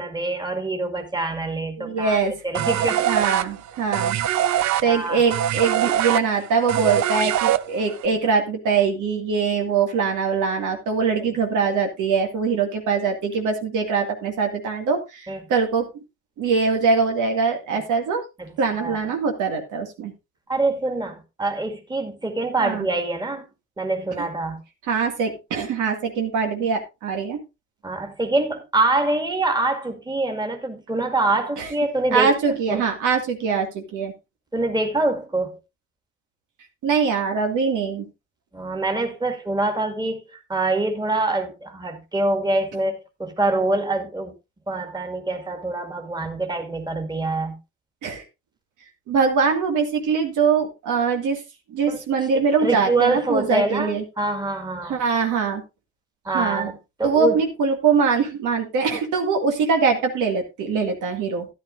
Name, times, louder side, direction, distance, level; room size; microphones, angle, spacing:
voice 1, 0.0-2.2 2.4-3.1 4.5-5.3 15.3-15.4 18.4-18.5 18.8-19.1 20.5-23.5 23.8-24.6 27.8-32.8 34.5-35.6 38.5-44.3 44.7-47.6 51.9-52.0 52.6-55.0 56.2-57.4, right 2 dB, 15° right, 2.1 m, -25 dB
voice 2, 1.8-2.4 3.1-4.2 4.8-15.9 16.4-18.2 18.6-20.1 22.6-22.9 24.2-24.3 24.9-27.4 31.6-31.7 32.1-34.1 36.8-38.1 48.0-48.2 49.1-51.4 51.7-54.0 54.9-55.6 56.3-56.7 57.0-61.5, right 5 dB, 85° right, 2.2 m, -22 dB
sound 1, 2.5-8.0, right 11 dB, 65° right, 0.6 m, -23 dB
13.0 x 10.5 x 2.6 m
cardioid pair, 90°, 30 cm